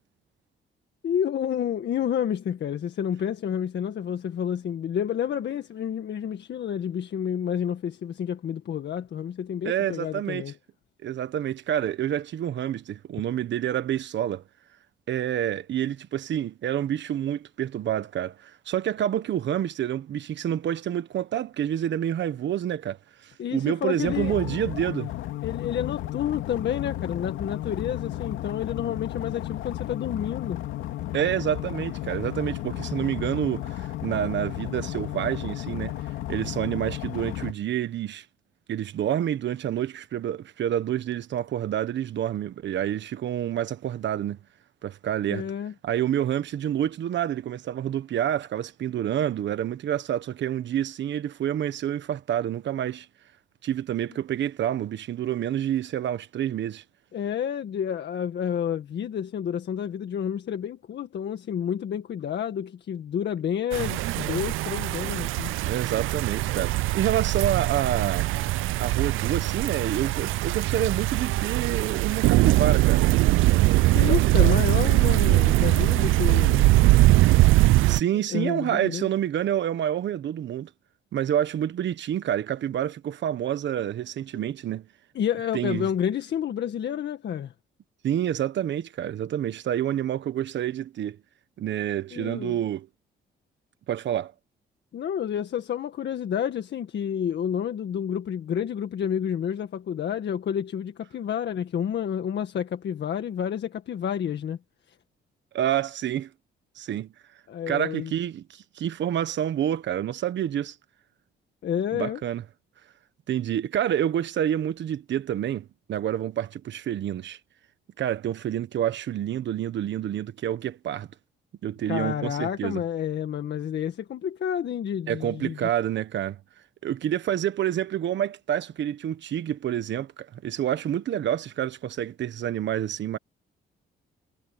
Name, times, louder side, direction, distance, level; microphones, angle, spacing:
voice 1, 1.0-10.5 23.4-24.4 25.4-30.6 45.3-45.7 57.1-65.6 73.9-76.7 78.3-79.1 84.3-84.5 85.1-87.5 92.1-92.6 94.9-104.6 107.5-108.1 111.6-112.2 121.9-125.7, left 9 dB, 60° left, 1.7 m, -29 dB
voice 2, 9.6-10.5 11.0-14.4 15.1-23.0 23.2-25.1 31.1-36.0 36.3-38.2 38.7-44.4 44.8-45.5 45.8-53.1 53.6-56.8 65.6-68.3 68.8-73.0 74.1-74.6 77.9-80.7 81.1-84.9 85.5-85.9 88.0-91.2 91.6-92.9 93.9-94.3 105.5-106.3 106.8-107.1 107.7-110.8 111.9-112.4 113.3-117.4 118.0-121.1 121.6-122.8 125.1-126.4 126.8-133.2, right 10 dB, 65° right, 1.4 m, -28 dB
sound 1, 24.0-37.5, left 14 dB, 90° left, 2.6 m, -33 dB
sound 2, 63.7-78.0, right 18 dB, 85° right, 0.6 m, -21 dB
cardioid pair, 90°, 20 cm